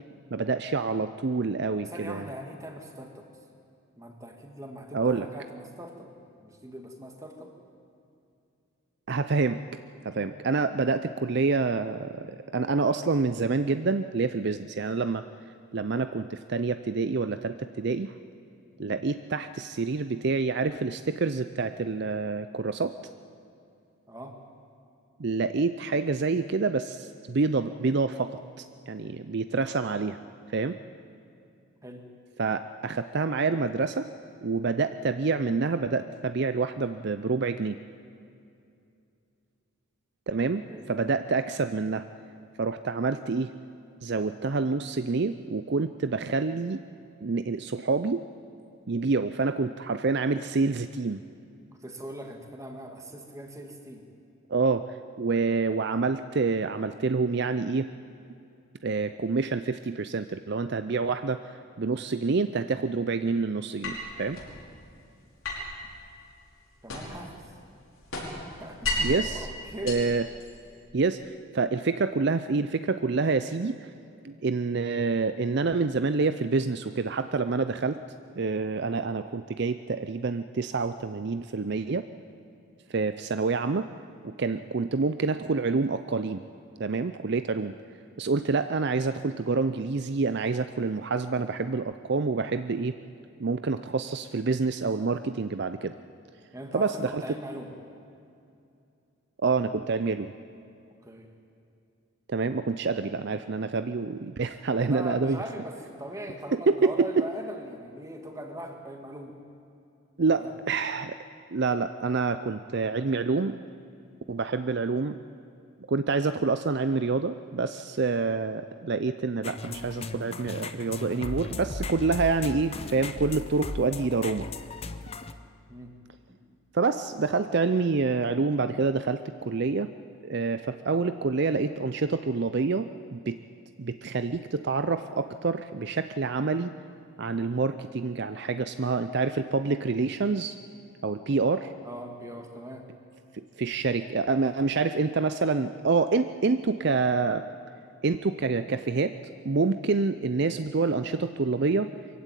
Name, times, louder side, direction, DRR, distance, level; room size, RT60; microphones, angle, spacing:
voice 1, 0.3-2.3 4.9-5.3 9.1-9.6 10.0-15.2 15.7-18.1 18.8-22.9 25.2-30.2 30.5-30.7 32.4-34.1 34.4-37.8 40.3-42.0 42.6-43.5 44.0-46.8 47.2-48.2 48.9-51.2 54.5-57.9 58.8-64.4 69.0-69.5 69.8-70.3 70.9-71.2 71.5-73.9 74.2-78.0 78.4-82.1 82.9-83.9 84.2-86.4 86.8-87.7 88.2-92.9 93.4-95.9 96.7-97.2 99.4-100.3 102.3-105.4 106.5-107.3 110.2-111.2 111.5-113.6 114.3-115.2 115.9-124.4 126.7-129.9 130.2-133.4 133.8-136.7 137.2-140.6 141.0-141.7 143.3-147.4 148.0-149.1 149.4-151.9, right 4 dB, 50° right, 10 dB, 0.5 m, -27 dB
voice 2, 1.9-3.3 4.0-6.1 6.4-7.5 18.8-19.0 24.1-24.4 31.8-32.0 40.7-40.9 51.8-54.0 66.8-67.4 68.5-70.0 96.5-97.7 101.0-101.3 104.9-109.4 110.4-110.5 125.7-125.9 126.3-126.4 141.8-142.9, right 1 dB, 15° right, 3 dB, 2.0 m, -41 dB
sound 1, 63.8-64.6 65.4-67.3 67.6-69.2 69.7-70.8, left 1 dB, 75° left, 5.2 m, -34 dB
sound 2, 119.4-125.3, left 3 dB, 30° left, 0.7 m, -37 dB
23.0 x 15.5 x 9.2 m, 2.5 s
head